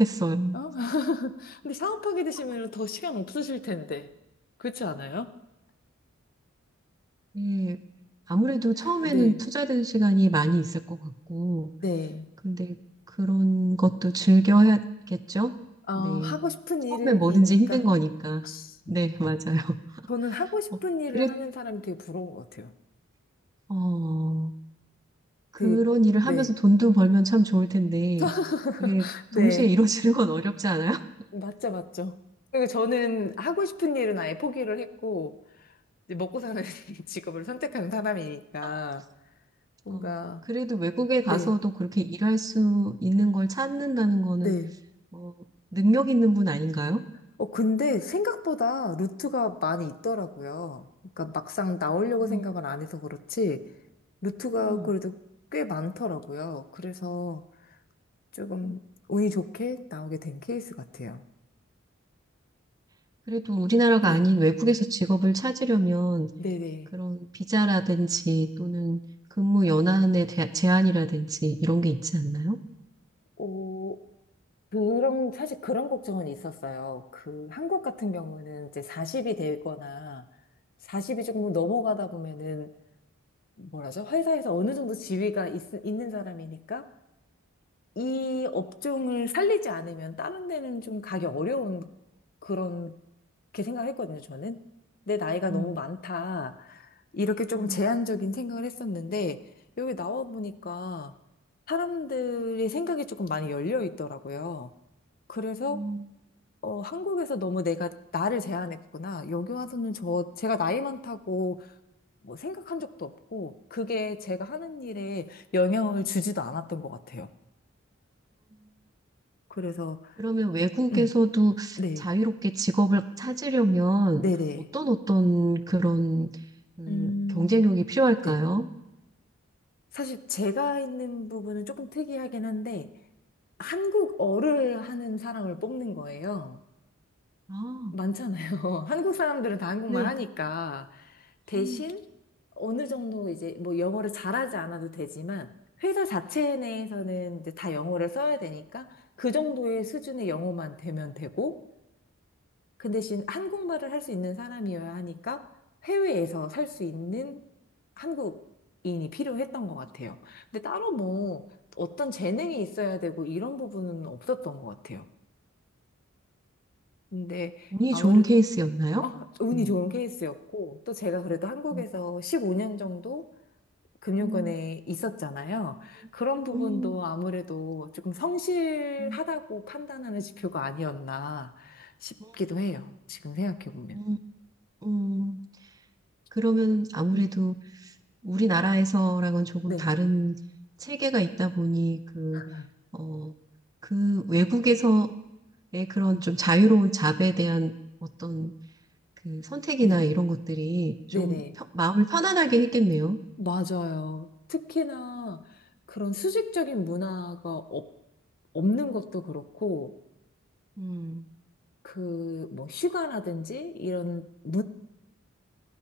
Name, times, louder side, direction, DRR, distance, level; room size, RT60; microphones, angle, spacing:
voice 1, 0.0-0.6 7.3-7.8 8.3-11.7 12.4-12.8 13.2-14.8 15.1-15.5 16.0-16.4 17.0-18.5 18.9-19.8 21.1-21.3 23.7-24.5 25.5-28.3 28.8-29.1 29.4-31.0 39.9-40.1 40.5-44.5 45.1-45.3 45.7-47.0 52.3-52.4 54.7-54.8 58.6-58.7 63.3-66.3 66.9-69.0 69.4-72.6 95.5-95.7 97.6-97.8 105.7-106.0 120.2-124.2 124.7-126.3 126.8-128.7 137.5-137.9 139.9-140.1 141.5-141.8 167.8-169.0 169.5-169.7 171.7-171.8 174.2-174.5 176.5-176.9 179.0-179.2 182.2-182.3 183.9-184.2 184.8-185.4 186.4-187.6 188.2-190.4 190.8-192.4 192.9-193.3 193.9-195.1 195.7-197.7 198.0-198.5 199.2-201.4 201.7-203.2 210.8-211.2, right 1 dB, 20° right, 11 dB, 0.5 m, -24 dB
voice 2, 0.5-4.1 4.6-5.3 9.0-9.4 11.8-12.3 15.9-17.8 18.4-18.8 20.1-22.7 25.6-25.8 26.2-26.5 28.2-29.7 31.3-32.2 32.5-35.3 36.1-39.0 39.9-40.4 41.3-41.5 44.4-44.7 47.4-50.9 51.2-53.7 54.2-55.2 55.5-57.4 58.3-58.8 59.1-61.2 64.0-64.2 66.4-66.9 73.4-74.0 74.7-80.3 80.9-82.7 83.6-86.9 88.0-91.9 92.4-92.9 93.5-94.6 95.1-99.4 99.8-101.1 101.7-104.7 105.3-105.8 106.6-111.7 112.2-117.3 119.5-120.1 120.9-121.1 121.8-122.1 124.2-124.7 126.9-127.5 128.2-128.3 129.9-132.9 133.6-136.6 137.9-141.0 141.5-142.0 142.6-145.5 145.8-151.6 152.8-155.4 155.8-157.4 158.0-158.4 158.8-161.4 161.8-165.0 167.1-168.4 169.0-173.2 174.0-184.0 187.1-187.3 189.7-189.9 192.3-192.7 196.1-196.2 199.8-200.0 201.1-201.6 203.4-205.4 205.9-207.9 208.5-209.9 211.8-214.6, left 3 dB, 45° left, 13 dB, 0.6 m, -30 dB
17.0 x 12.0 x 5.6 m, 0.93 s
head